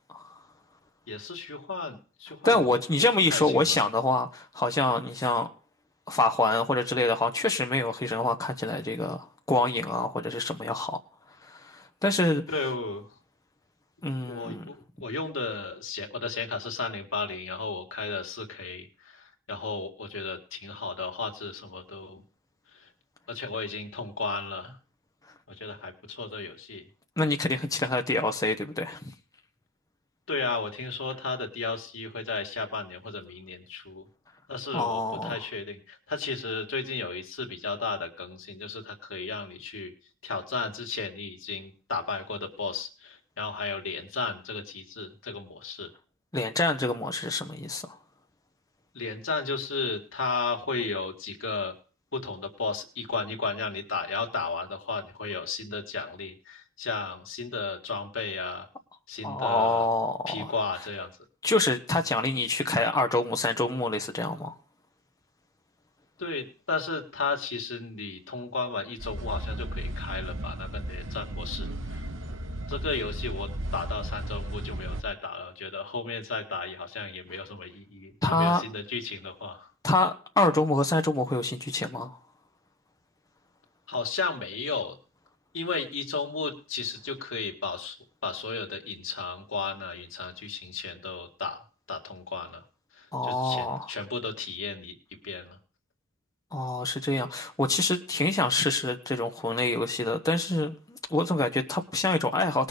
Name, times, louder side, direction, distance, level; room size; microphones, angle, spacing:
voice 1, 1.1-2.8 3.3-3.8 12.5-13.1 14.2-22.2 22.7-22.9 23.3-24.8 25.5-26.8 30.3-34.1 34.5-39.9 40.2-45.9 48.9-51.7 52.1-58.7 59.1-59.9 60.3-61.1 66.2-72.1 72.7-79.7 83.9-85.0 85.5-88.0 88.2-91.6 91.9-92.6 92.9-95.0 95.2-95.6, left 4 dB, 80° left, 2.1 m, -34 dB
voice 2, 2.4-5.5 6.1-11.0 11.5-12.4 14.0-14.6 27.2-29.0 34.7-35.3 46.3-48.0 59.2-60.5 61.4-64.5 78.2-78.6 79.8-82.2 93.1-93.8 96.5-102.7, left 2 dB, 20° left, 1.0 m, -26 dB
Train cabin by night wheels grind. Kazan - Yekaterinburg, 69.0-75.0, right 1 dB, 70° right, 1.2 m, -35 dB
19.5 x 6.6 x 5.0 m
head